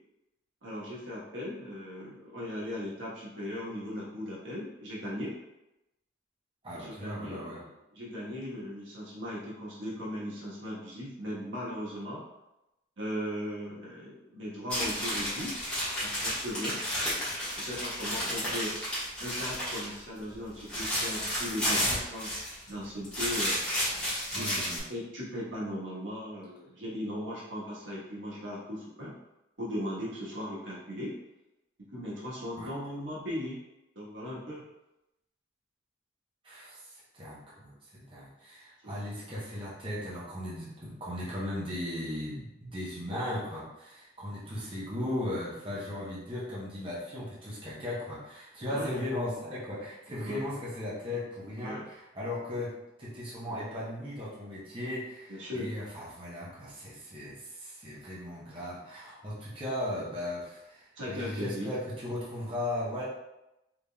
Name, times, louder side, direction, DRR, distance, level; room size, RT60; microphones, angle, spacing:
voice 1, 0.6-5.4 6.7-7.5 7.9-12.2 13.0-15.6 16.0-16.8 17.5-18.7 19.2-22.3 22.7-23.6 24.3-24.6 24.9-29.1 29.6-31.2 31.9-33.6 33.9-34.6 38.8-39.0 48.7-48.9 50.3-50.4 51.6-51.8 55.3-55.7 61.0-61.7, equal, 85° right, -6 dB, 1.3 m, -38 dB
voice 2, 6.6-7.6 24.3-24.8 32.5-32.7 36.4-52.7 53.0-63.0, left 1 dB, 25° right, -8 dB, 0.9 m, -37 dB
sound 1, 14.7-20.0 20.3-22.7 23.0-24.8, equal, 5° left, 1.4 m, -32 dB
3.9 x 3.5 x 2.3 m, 0.93 s
head